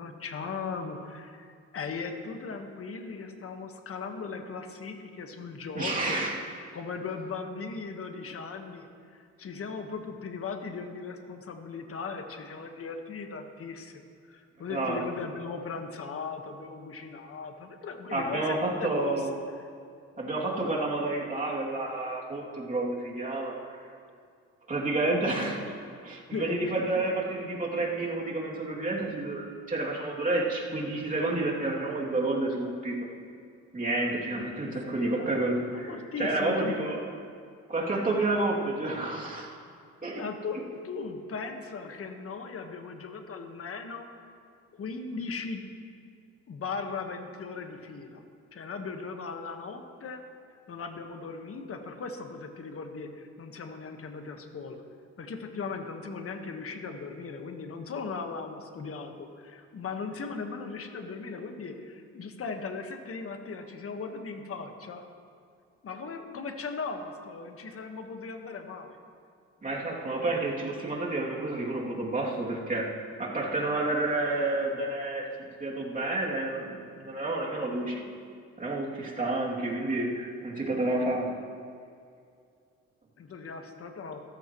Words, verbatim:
Facciamo. E è tutto tranquilli che stavamo scalando le classifiche sul gioco, come due bambini di dodici anni. Ci siamo proprio privati di ogni responsabilità e ci siamo divertiti tantissimo. Poi no. abbiamo pranzato, abbiamo cucinato. Abbiamo fatto, abbiamo fatto quella modalità, quella multiblog si chiama. Praticamente invece di fare le partite tipo tre minuti come in sopravvivenza, ce le facciamo durare quindici secondi perché avevamo il due gol subito. Niente, ci siamo fatti un sacco di coca-cola. Cioè eravamo tipo qualche ottomila volte. Cioè. Tu, tu pensa che noi abbiamo giocato almeno quindici venti ore di fila. Cioè noi abbiamo giocato alla notte, non abbiamo dormito e per questo poi se ti ricordi non siamo neanche andati a scuola. Perché effettivamente non siamo neanche riusciti a dormire, quindi non solo non avevamo studiato, ma non siamo nemmeno riusciti a dormire, quindi giustamente alle sette di mattina ci siamo guardati in faccia. Ma come, come ci andavamo a scuola? Non ci saremmo potuti andare mai. Ma esatto, ma poi che ci fossimo andati avremmo preso di un voto basso perché a parte non aver studiato bene, non avevamo nemmeno luci, eravamo tutti stanchi, quindi non si poteva fare. Penso sia stata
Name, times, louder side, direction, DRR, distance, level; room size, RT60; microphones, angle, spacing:
voice 1, 0.0-1.5 1.7-6.2 6.7-14.0 14.3-19.3 26.3-26.9 34.4-35.3 35.7-36.8 40.2-44.1 44.7-45.6 46.5-48.2 48.5-50.2 50.7-54.8 55.2-65.0 65.8-69.0 83.2-84.2, left 4 dB, 50° left, 5 dB, 1.4 m, -38 dB
voice 2, 5.7-6.4 14.7-15.0 18.1-19.3 20.2-23.8 24.7-25.7 26.0-33.0 33.7-37.0 37.7-39.5 40.0-40.2 69.6-78.1 78.6-81.4, right 2 dB, 25° right, -3 dB, 2.7 m, -30 dB
15.0 x 14.0 x 3.1 m, 2.3 s
cardioid pair, 90°, 30 cm